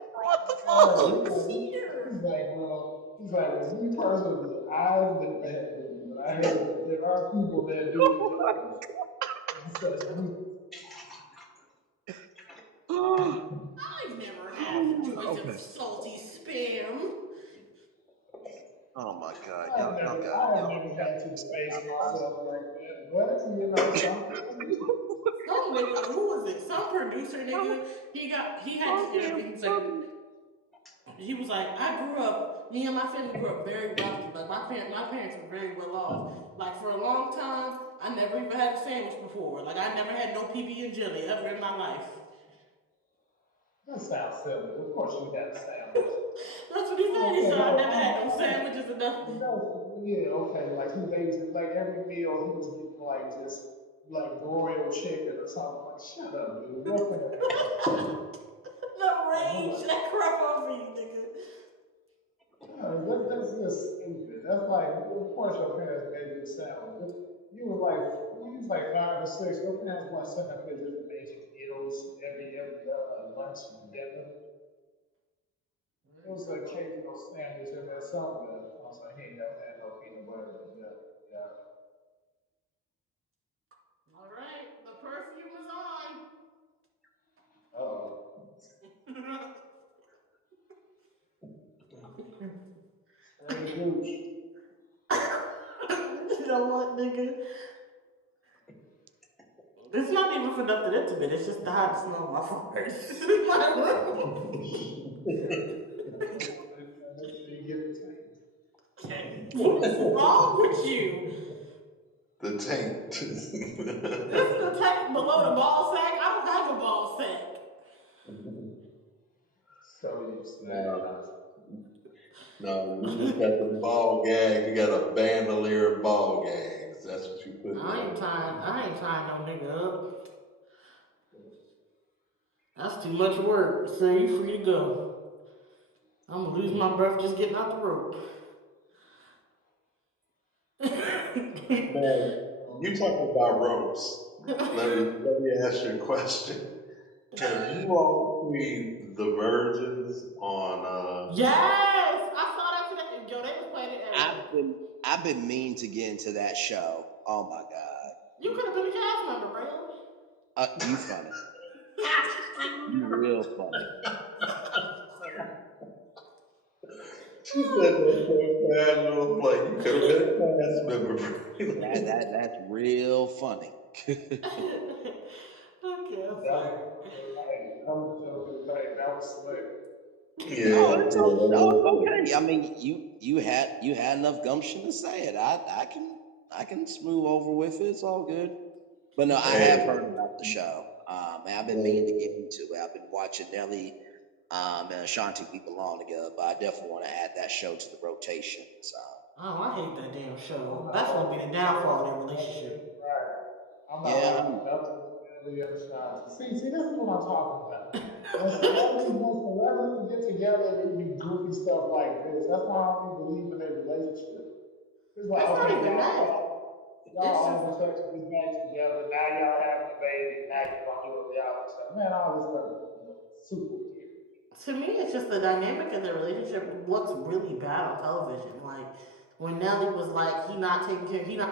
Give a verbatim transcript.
What the Oh, fuck? he, he, he's like, well, he's like, well, me personally, I've never had one, but I heard that there are people that do indulge in such meats. I've never had the choice of Okay. salty spam. Oh my god, I've y'all, y'all never, got it. I've Y'all, never had to debase myself like that, but you know, some people do. Some nigga, who was it? Some producer nigga. He got, he had to interview. He was like, he was like, I grew up. Me and my family grew up very wealthy. Like my parents, my parents were very well off. Like for a long time, I never even had a sandwich before. Like I never had no P B and jelly ever in my life. That sounds silly. Of course you got a sandwich. That's what he said. He said I never had no sandwiches or nothing. Yeah, okay. Like he ate, like every meal he was getting like just like broiled chicken or something. Like shut up, dude. Go for it. The rage that crap over you, nigga. No, that, that's just stupid. That's like, of course your parents made you a sandwich. You was like, you was like five or six. Your parents want to set up their different basic meals every every uh, lunch and dinner. It was an occasional sandwich in there somewhere. I was like, he ain't never had no peanut butter. Yeah, yeah. All right, the perfume is on. Uh-oh. You know what, nigga? It's not even for nothing intimate. It's just the hot smell of my farts. Okay. What is wrong with you? The taint. This is the taint below the ball sack. I don't have a ball sack. So you snap. No, you just got the ball gag. You got a bandolier of ball gags. That's what you put. I ain't tying. I ain't tying no nigga up. That's too much work. So you free to go. I'm gonna lose my breath just getting out the rope. Man, you talking about ropes? Let me let me ask you a question. Have you all seen The Virgins on? Uh... Yes, I saw that today. Yo, they was playing it. I've been, I've been mean to get into that show. Oh my god. You could have been a cast member, bro. Uh, you funny. You real funny. She said that little play. You could have been a cast member. that, that that's real funny. Okay. That was slick. Yeah. No, it's okay. I mean, you you had you had enough gumption to say it. I I can I can smooth over with it. It's all good. But no, I have heard about the show. Um, I've been meaning to get into it. I've been watching Nelly um, and Ashanti We Belong Together, but I definitely want to add that show to the rotation. So. Oh, I hate that damn show. That's gonna be the downfall of their relationship. Right. I'm not yeah. See, see, this is what I'm talking about. When celebrities get together and do goofy stuff like this, that's why I don't even believe in their relationship. It's like, that's okay, y'all, y'all homosexuals back together, now y'all having a baby, now you're gonna do a reality show. Man, all this stuff is super weird. To me, it's just the dynamic of the relationship looks really bad on television. Like, when Nelly was like, he not taking care, he not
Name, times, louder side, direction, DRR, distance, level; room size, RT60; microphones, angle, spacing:
voice 1, 0.1-1.2 6.4-6.5 7.9-8.5 8.9-9.9 12.1-12.3 12.9-13.4 14.5-15.6 19.0-21.1 21.5-22.2 23.9-24.4 24.7-26.1 27.5-27.8 28.8-30.1 106.3-106.6 147.4-147.9 154.1-154.8 155.0-158.1 160.6-161.3 162.9-163.8 171.8-174.4 180.6-186.2 186.5-188.5 189.2-193.9 194.5-199.2 204.0-204.7, right 10 dB, 75° right, 12 dB, 0.5 m, -29 dB
voice 2, 0.7-1.6 2.1-2.9 3.2-8.1 8.4-8.5 9.5-10.3 19.6-24.8 43.9-46.0 47.1-48.5 49.2-53.6 54.1-57.3 59.5-59.8 62.7-67.1 67.5-68.0 68.3-71.2 71.6-74.2 76.2-80.9 81.3-81.6 87.7-88.1 93.4-94.2 104.6-104.9 105.4-105.6 106.1-106.5 106.8-108.1 120.0-121.2 142.6-143.0 176.3-179.6 180.8-181.3 200.4-201.3 201.6-202.0 202.3-203.4 203.9-204.4 204.6-207.9 208.4-214.4 215.2-216.5 217.1-223.1 223.5-223.8, left 2 dB, 25° left, 0 dB, 1.8 m, -31 dB
voice 3, 1.7-2.1 10.0-10.1 13.8-14.8 15.0-15.3 15.6-17.1 25.5-27.8 28.1-29.7 31.1-32.4 32.7-36.2 36.6-37.7 38.0-42.1 45.9-46.1 46.4-49.4 56.8-56.9 57.4-58.0 58.9-61.6 76.1-76.3 76.7-76.8 84.1-86.2 89.1-89.5 92.4-92.5 93.7-93.8 95.1-97.7 99.8-104.4 104.7-104.8 106.2-106.3 109.0-111.5 114.3-117.4 122.3-122.6 123.0-123.3 127.7-129.9 130.8-130.9 132.8-135.0 136.3-138.4 139.1-139.3 140.8-142.3 144.5-145.0 147.3-147.4 151.3-154.4 158.4-159.8 162.0-162.5 164.4-164.5 167.5-168.2 169.8-170.1 174.4-177.4 179.5-179.6 180.4-180.8 189.6-189.7 199.4-202.7 207.9-208.8 215.3-216.3 217.2-217.6 224.6-229.1 229.4-231.5, right 2 dB, 45° right, 1 dB, 1.5 m, -29 dB
voice 4, 10.7-11.4 12.5-12.6 19.3-19.4 23.8-23.9 34.0-34.2 36.1-36.3 57.9-58.0 91.9-92.1 105.0-105.6 109.0-109.7 110.0-110.1 112.4-114.4 118.3-118.7 120.6-121.0 121.6-121.8 122.6-128.2 131.3-131.4 136.7-136.8 141.9-142.2 142.7-146.6 147.4-151.3 160.8-161.7 162.0-162.3 162.6-163.2 163.7-164.8 165.2-165.5 166.8-172.0 180.4-182.1 189.5-189.8 190.4-190.5 191.6-192.0, equal, ahead, -3 dB, 2.5 m, -27 dB
12.0 x 5.4 x 3.4 m, 1.4 s
cardioid pair, 90°, 30 cm